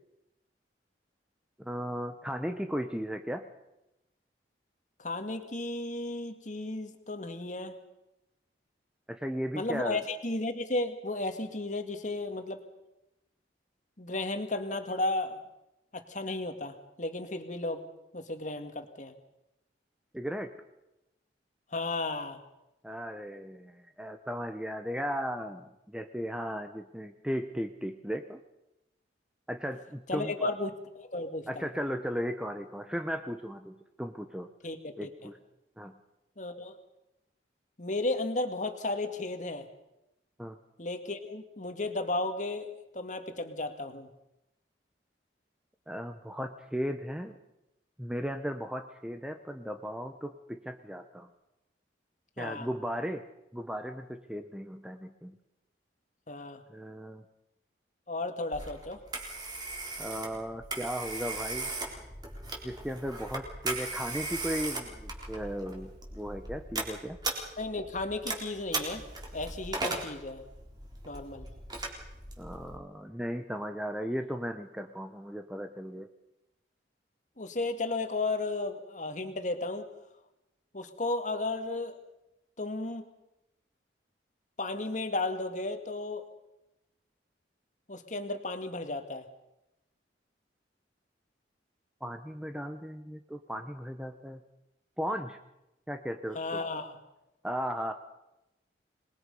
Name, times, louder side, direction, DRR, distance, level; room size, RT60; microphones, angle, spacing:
voice 1, 1.6-3.4 9.1-10.0 20.1-20.5 22.8-25.6 25.9-28.4 29.5-30.5 31.5-34.5 35.0-35.4 35.8-35.9 40.4-40.6 45.9-47.4 48.0-51.3 52.4-53.2 53.5-55.4 56.7-57.2 60.0-61.7 62.6-67.2 72.4-76.1 92.0-94.4 95.0-95.4 95.9-96.6 97.4-97.9, equal, 5° right, 6 dB, 0.9 m, -36 dB
voice 2, 5.0-7.8 9.6-12.6 14.0-15.4 15.9-17.8 18.1-19.1 21.7-22.4 30.1-30.7 31.0-31.7 34.6-35.1 36.4-36.8 37.8-39.7 40.8-42.7 42.9-44.1 52.4-52.7 56.3-56.6 58.1-59.0 67.6-69.0 69.3-70.4 71.1-71.5 77.4-79.9 80.7-82.0 82.6-83.0 84.6-86.2 87.9-89.3 96.3-97.0, left 2 dB, 45° left, 7 dB, 2.0 m, -34 dB
Telephone, 58.5-72.8, right 2 dB, 25° right, 3.9 m, -38 dB
26.5 x 21.0 x 5.5 m, 0.91 s
head